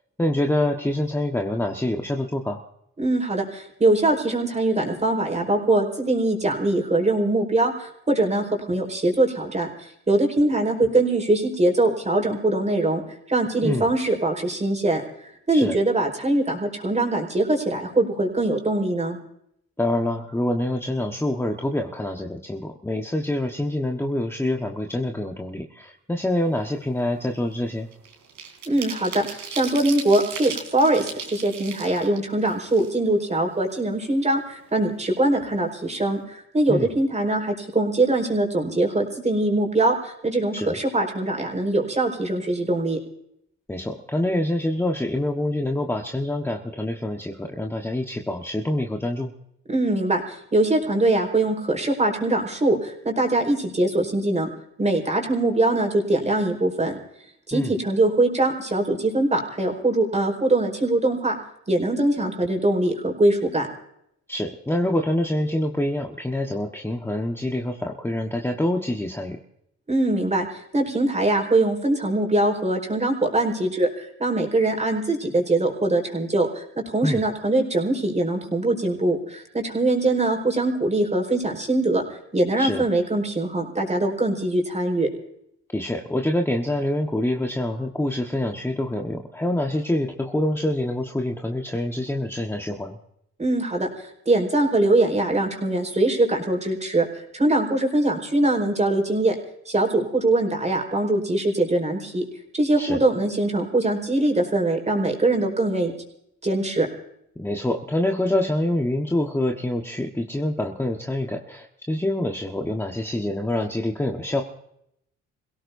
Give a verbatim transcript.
那你觉得提升参与感有哪些有效的做法？嗯，好的。有效提升参与感的方法呀，包括自定义奖励和任务目标，或者呢和朋友协作挑战。有的平台呢会根据学习节奏调整互动内容，让激励嗯，方式保持新鲜。那你觉是，得把参与感和成长感结合起来，会不会更有动力呢？当然了，如果能用成长树或者图表看到自己的进步，每次接触新技能都会有视觉反馈，真的更有动力。那现在有哪些平台在做这些？嗯，好的。像多邻国、Keep Forest 这些平台呀，用成长树、进度条和技能勋章，让你直观的看到提升。那有的嗯，平台呢，还提供阶段性的总结和自定义目标。那这种可是，视化成长呀，能有效提升学习动力。没错。团队远程协作时，有没有工具能够把成长感和团队氛围结合，让大家一起保持动力和专注？嗯，明白。有些团队呀，会用可视化成长树，那大家一起解锁新技能，每达成目标呢，就点亮一部分。集体嗯，成就徽章、小组积分榜，还有互助呃互动的庆祝动画，也能增强团队动力和归属感。是。那如果团队成员进度不一样，平台怎么平衡激励和反馈，让大家都积极参与？嗯，明白。那平台呀，会用分层目标和成长伙伴机制，让每个人按自己的节奏获得成就。那同时呢，嗯。团队整体也能同步进步。那成员间呢，互相鼓励和分享心得，也能让氛是，围更平衡，大家都更积极参与。的确，我觉得点赞、留言鼓励和成长故事分享区都很有用。还有哪些具体的互动设计能够促进团队成员之间的正向循环？嗯，好的。点赞和留言呀，让成员随时感受支持。成长故事分享区呢，能交流经验；小组互助问答呀，帮助及时解决难题。这些互是，动能形成互相激励的氛围，让每个人都更愿意坚持。没错，团队合照墙用语音祝贺挺有趣，比积分板更有参与感。实际用的时候有哪些细节能够让激励更有效？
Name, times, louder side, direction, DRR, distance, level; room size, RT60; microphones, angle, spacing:
voice 1, 0.2-2.6 13.6-13.9 15.5-15.8 19.8-27.9 36.7-36.9 40.5-40.8 43.7-49.3 57.5-57.7 64.3-69.4 77.0-77.2 82.6-82.8 85.7-93.0 102.8-103.0 107.4-114.4, left 1 dB, 10° left, 2 dB, 1.4 m, -26 dB
voice 2, 3.0-13.0 13.3-19.2 28.7-43.0 49.7-50.2 50.5-54.5 54.8-57.0 57.5-61.3 61.7-63.7 69.9-70.5 70.7-85.1 93.4-97.1 97.3-99.3 99.7-102.2 102.5-105.9 106.4-106.9, right 2 dB, 20° right, 2 dB, 4.7 m, -22 dB
sound 1, 26.3-26.6 26.9-33.3 33.7-33.8 34.1-35.1 35.4-35.5 35.8-36.1, right 6 dB, 75° right, 3.7 m, -37 dB
28.0 x 17.0 x 2.7 m, 0.77 s
cardioid pair, 90°, 30 cm